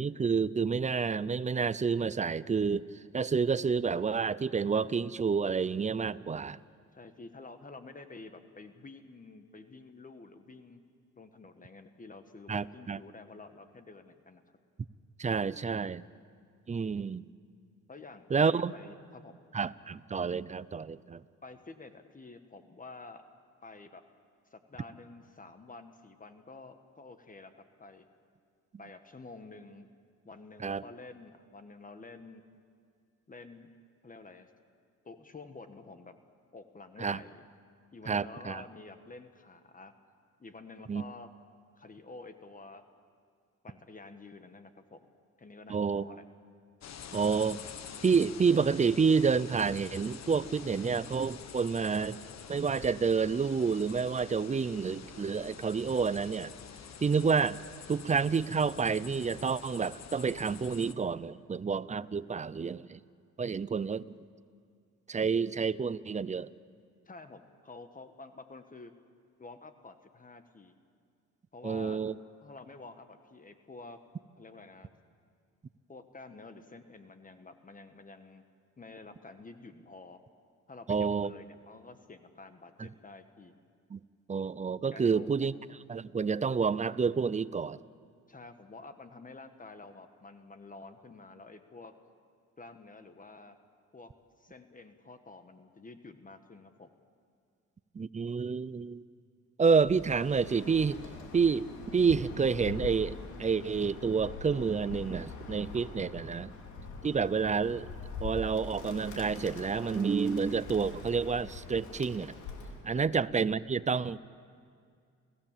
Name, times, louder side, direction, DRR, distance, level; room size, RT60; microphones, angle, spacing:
voice 1, 0.0-2.9 3.1-6.6 12.5-13.0 15.2-16.0 16.7-17.2 18.3-18.7 19.5-21.2 30.6-30.8 37.0-37.2 38.1-38.6 40.9-41.0 45.7-46.1 47.1-47.6 48.0-52.2 52.5-56.5 57.0-57.6 57.9-63.0 63.4-64.0 65.1-66.5 71.6-72.1 80.9-81.3 82.8-82.9 83.9-84.0 84.3-85.5 85.9-87.8 97.9-99.0 99.6-101.0 101.3-106.5 107.0-107.9 108.2-112.3 112.8-114.2, right 5 dB, 25° right, 18 dB, 0.6 m, -29 dB
voice 2, 6.9-10.8 11.2-14.4 17.9-19.4 21.4-23.3 23.6-24.0 24.5-27.5 27.8-28.1 28.8-29.9 30.2-32.4 33.3-33.7 34.0-34.5 35.0-36.2 36.5-37.4 37.9-39.9 40.4-41.3 41.8-42.8 43.6-45.1 45.4-46.3 67.0-68.9 69.4-70.7 71.5-72.0 72.4-74.0 74.4-74.9 75.9-78.4 78.8-80.2 80.7-83.5 84.9-85.5 88.3-91.9 92.6-93.6 93.9-94.1 94.4-96.9 112.9-113.0, left 3 dB, 25° left, 8 dB, 1.4 m, -49 dB
sound 1, 46.8-60.9, left 7 dB, 60° left, 1.4 m, -47 dB
Bird, 99.7-112.9, left 4 dB, 75° left, 3.3 m, -44 dB
30.0 x 16.0 x 7.5 m, 2.2 s
cardioid pair, 90°, 30 cm